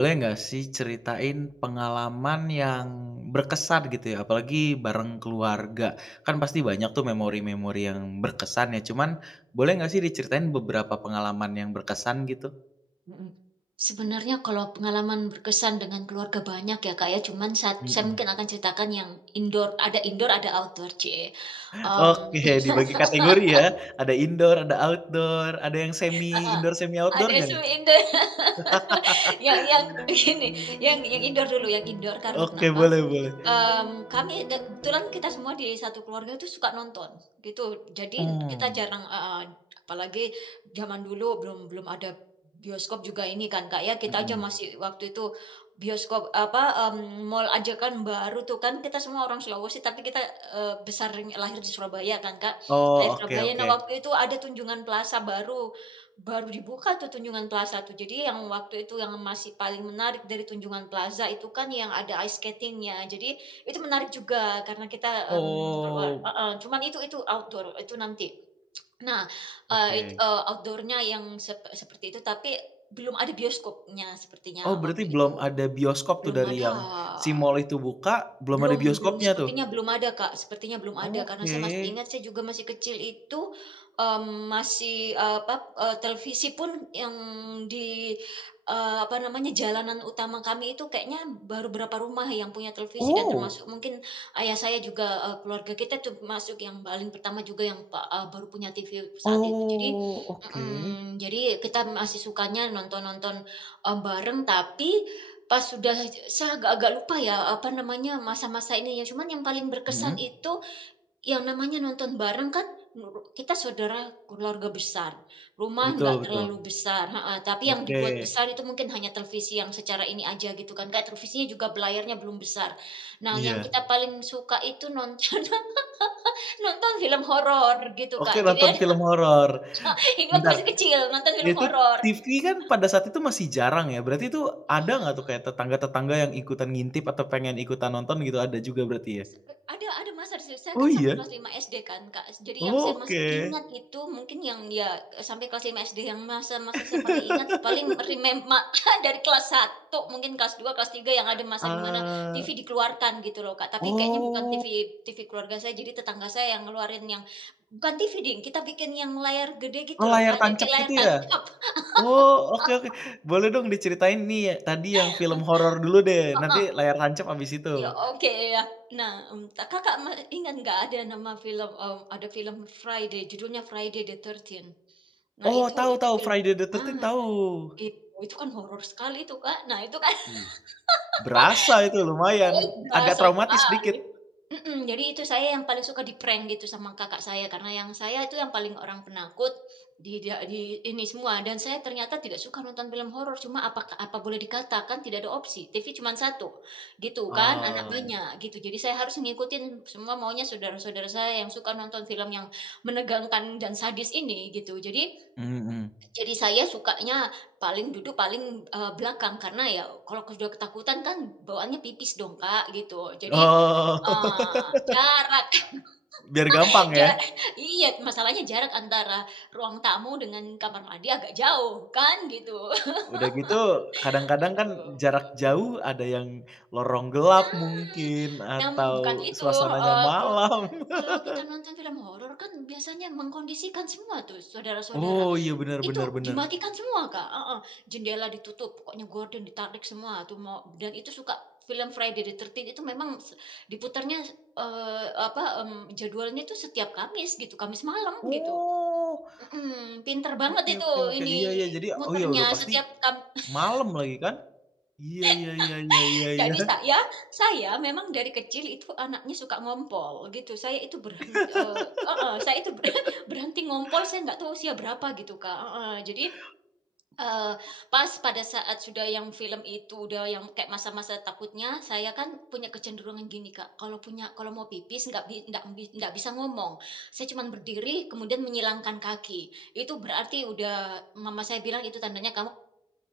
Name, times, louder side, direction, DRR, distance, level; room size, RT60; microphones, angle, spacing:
voice 1, 0.0-12.4 17.8-18.1 21.7-23.7 24.0-27.5 29.5-29.7 32.3-33.3 38.2-38.7 44.2-44.4 52.7-53.7 65.3-66.2 69.9-70.1 74.6-76.9 77.2-79.5 81.0-81.9 93.0-93.5 99.2-101.0 109.9-110.2 115.8-116.5 117.9-118.3 123.3-123.6 128.2-129.9 130.3-130.6 131.4-131.7 132.0-139.2 140.7-141.2 142.6-143.5 146.7-148.0 151.6-152.5 153.8-154.6 160.0-161.2 162.0-162.8 163.2-167.9 175.4-177.7 181.3-182.6 182.9-183.6 197.3-197.8 205.4-205.9 213.3-214.3 214.7-215.0 216.2-217.1 223.1-231.5 234.9-236.4 248.2-249.2 250.7-252.8 253.5-254.4 255.0-256.7 261.3-262.3 263.9-264.0, equal, 5° right, 12 dB, 0.6 m, -25 dB
voice 2, 13.8-23.6 26.1-26.6 27.1-32.9 33.4-39.5 39.9-42.1 42.6-68.3 69.0-72.6 73.0-73.6 73.9-74.9 75.3-75.4 76.2-77.4 78.5-99.5 99.8-110.9 111.2-112.7 112.9-113.1 113.5-128.8 129.8-132.0 132.6-132.7 134.7-135.0 139.7-161.1 161.6-162.0 162.6-162.7 164.9-165.7 166.5-166.6 167.7-174.7 175.4-175.9 176.2-176.3 176.7-177.1 177.8-177.9 178.1-181.7 182.4-184.0 184.5-193.7 194.1-205.1 206.1-213.5 214.0-216.2 216.5-223.6 223.9-224.9 227.4-230.4 230.9-235.5 235.9-241.4 241.7-244.3 244.6-248.6 249.5-253.8 255.2-266.3 267.2-271.2 271.5-282.5, right 5 dB, 65° right, 9 dB, 0.7 m, -29 dB
sound 1, 29.7-35.5, right 1 dB, 25° right, 2.7 m, -40 dB
19.0 x 6.4 x 2.7 m, 0.86 s
wide cardioid pair, 75°, 9 cm